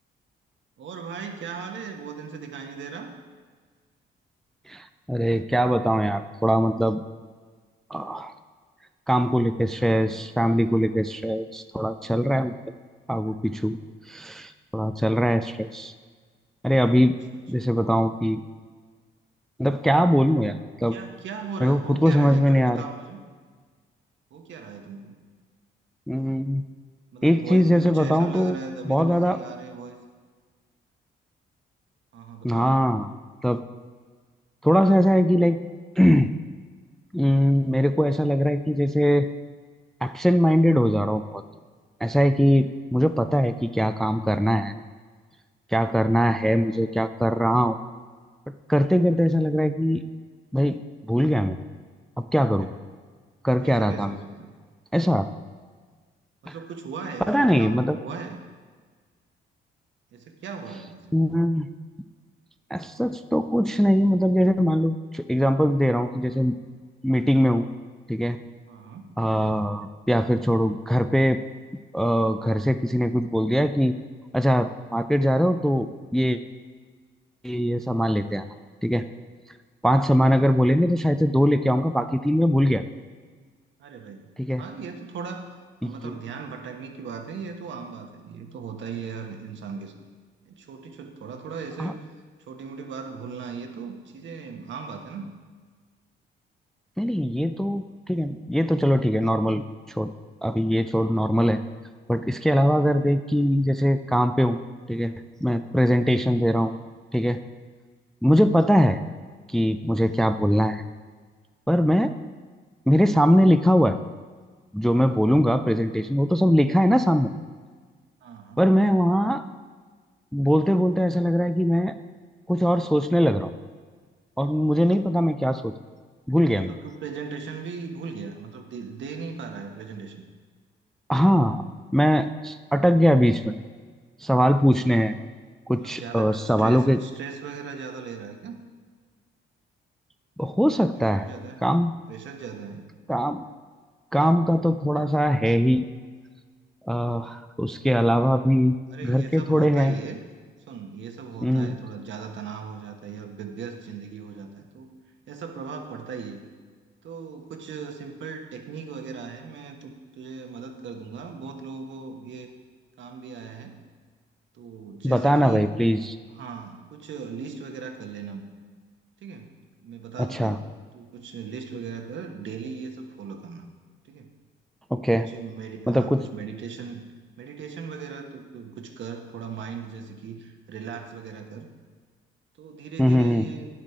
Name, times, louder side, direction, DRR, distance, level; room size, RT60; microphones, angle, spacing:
voice 1, 0.8-3.1 9.8-10.2 17.6-17.7 20.9-23.2 24.3-25.2 27.1-30.0 32.1-32.8 52.5-52.8 53.6-54.5 56.4-58.4 60.1-61.1 68.7-69.1 83.8-84.3 84.6-85.4 85.8-90.0 90.4-92.0 92.4-95.3 97.6-97.7 118.2-118.6 124.7-125.1 126.5-130.2 135.7-138.6 140.9-141.7 142.1-142.8 148.9-150.2 150.7-154.9 155.3-156.4 157.0-162.5 163.0-163.8 164.5-165.6 166.3-168.5 169.2-170.6 170.9-173.7 174.0-174.3 175.2-177.1 177.4-181.7 182.6-183.7, right 5 dB, 70° right, 4 dB, 1.2 m, -38 dB
voice 2, 4.7-7.0 7.9-8.3 9.1-12.5 13.1-13.8 14.1-15.9 16.6-17.1 17.5-18.4 19.6-21.0 21.6-22.8 26.1-26.6 27.2-28.6 28.9-29.4 32.4-33.1 33.4-33.6 34.6-35.6 36.0-36.3 37.1-39.3 40.0-41.4 42.0-44.7 45.7-47.8 48.7-50.0 50.5-50.8 51.1-51.6 52.2-52.7 53.4-54.1 54.9-55.3 56.5-56.6 57.3-58.0 61.1-61.7 62.7-66.6 67.0-67.7 68.1-68.4 69.2-71.4 71.9-73.9 74.3-76.4 77.4-78.5 78.8-79.0 79.8-82.8 84.4-84.6 85.8-86.1 91.8-91.9 97.0-99.6 99.9-100.1 100.4-101.6 102.1-104.6 104.9-105.1 105.4-106.7 107.1-107.4 108.2-109.0 109.5-110.8 111.7-112.1 112.9-114.0 114.7-117.3 118.6-119.4 120.3-122.0 122.5-123.5 124.4-125.7 126.3-126.7 131.1-131.6 131.9-133.6 134.2-135.1 135.7-137.0 140.4-141.3 141.6-141.9 143.1-143.5 144.1-145.9 146.9-148.8 149.0-150.0 151.4-151.8 165.0-166.2 170.3-170.6 174.9-175.3 175.9-176.2 183.0-183.5, equal, ahead, 10 dB, 0.3 m, -21 dB
9.8 x 7.5 x 4.9 m, 1.5 s
cardioid pair, 90°, 20 cm